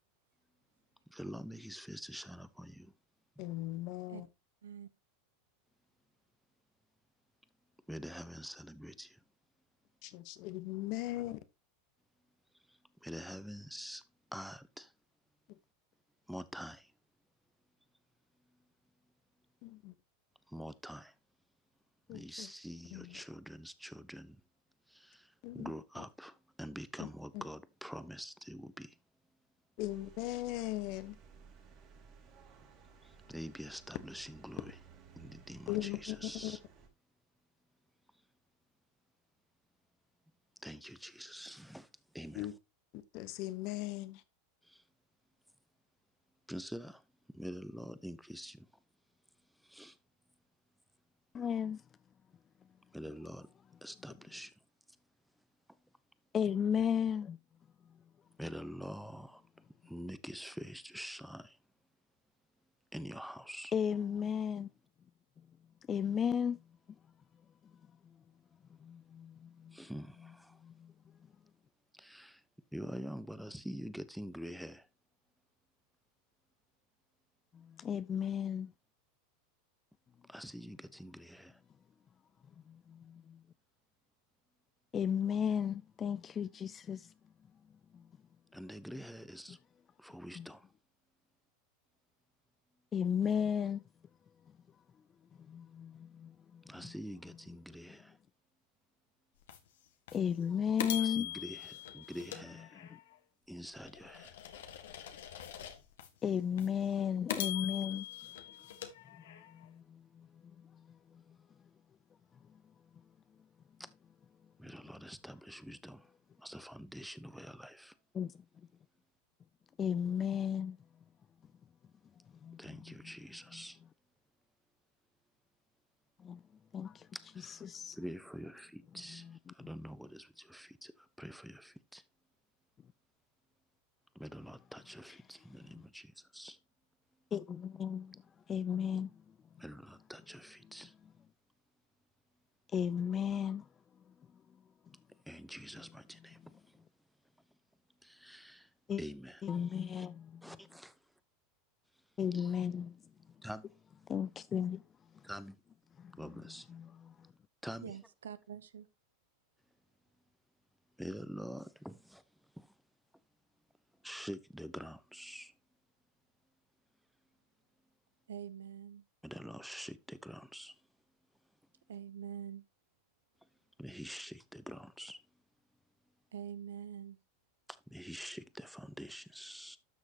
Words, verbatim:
The Lord make his face to shine upon you. Amen. May the heavens celebrate you. Amen. May the heavens add more time. More time. May you see your children's children grow up and become what God promised they will be. Amen. They be established in glory in the name of Jesus. Thank you, Jesus. Amen. Yes, amen. Priscilla, may the Lord increase you. Amen. May the Lord establish you. Amen. May the Lord make his face to shine in your house. Amen. Amen. Hmm. You are young, but I see you getting gray hair. Amen. I see you getting gray hair. Amen. Thank you, Jesus. And the gray hair is for wisdom. Amen. I see you getting gray hair. Amen. I see gray hair, gray hair inside your hair. Amen. Amen. May the Lord establish wisdom as a foundation over your life. Amen. Thank you, Jesus. Thank you, Jesus. Pray for your feet. I don't know what is with your feet. I pray for your feet. May the Lord touch your feet in the name of Jesus. Amen. Amen. May the Lord touch your feet. Amen. In Jesus' mighty name. Amen. Amen. Amen. Tammy. Thank you. Tammy. God bless you. Tammy. Yes, God bless you. May the Lord shake the grounds. Amen. May the Lord shake the grounds. Amen. May he shake the grounds. Amen. May he shake the foundations.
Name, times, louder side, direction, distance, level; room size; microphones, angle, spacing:
voice 1, 1.1-2.9 7.9-9.2 13.0-14.0 14.3-14.9 16.3-16.8 20.5-21.1 22.1-24.4 24.9-25.2 25.5-28.9 33.3-34.8 35.2-36.6 40.6-41.9 42.1-42.5 46.5-47.0 47.3-48.7 49.7-49.9 52.9-53.5 53.8-54.5 58.4-59.4 59.9-61.6 62.9-63.8 69.7-70.5 71.9-72.4 72.7-74.8 80.3-81.5 88.5-89.6 90.0-90.6 96.7-98.1 101.0-102.8 103.5-104.3 114.6-116.0 116.4-117.9 122.6-123.8 127.4-127.6 128.0-129.2 129.6-130.9 131.2-132.0 134.2-136.6 139.6-140.9 145.3-146.4 148.0-148.7 149.0-149.4 149.7-150.1 150.4-150.9 152.3-152.5 153.4-153.6 155.2-155.5 156.2-156.6 157.6-158.0 161.0-162.2 162.6-162.7 164.0-165.5 169.2-170.7 173.8-175.2 177.9-179.8, equal, ahead, 1.0 m, -46 dB
voice 2, 3.4-4.3 10.0-11.4 19.6-19.9 22.1-22.5 22.9-23.2 25.4-25.7 27.0-27.1 27.3-27.4 29.8-31.2 35.7-36.6 42.3-42.5 42.9-44.2, left 17 dB, 55° left, 1.2 m, -39 dB
sound 1, 29.8-36.9, right 6 dB, 45° right, 3.8 m, -58 dB
voice 3, 51.3-51.8 56.3-57.4 63.7-64.7 65.9-66.6 68.8-69.7 70.6-70.9 77.5-78.7 82.7-83.4 84.9-87.1 87.9-88.0 90.4-90.5 92.9-93.8 95.5-96.9 100.1-101.3 106.2-108.1 109.3-110.3 110.6-110.8 111.1-111.2 118.1-118.3 119.8-120.8 122.4-122.8 126.2-126.4 126.7-127.1 127.6-128.0 129.6-129.7 135.7-135.8 137.3-138.2 138.5-139.1 142.7-143.6 148.9-149.0 149.4-150.6 152.2-153.0 154.1-154.8 156.0-156.1 156.7-157.1, left 8 dB, 30° left, 0.4 m, -34 dB
sound 2, 99.5-99.6 100.1-100.2 100.8-103.1 103.7-106.1 106.6-106.7 107.3-109.7, left 11 dB, 75° left, 1.7 m, -42 dB
voice 4, 157.8-158.9 168.3-169.0 171.9-172.6 176.3-177.2, right 9 dB, 85° right, 0.7 m, -45 dB
12.0 x 6.3 x 2.9 m
hypercardioid pair, 100°, 0 cm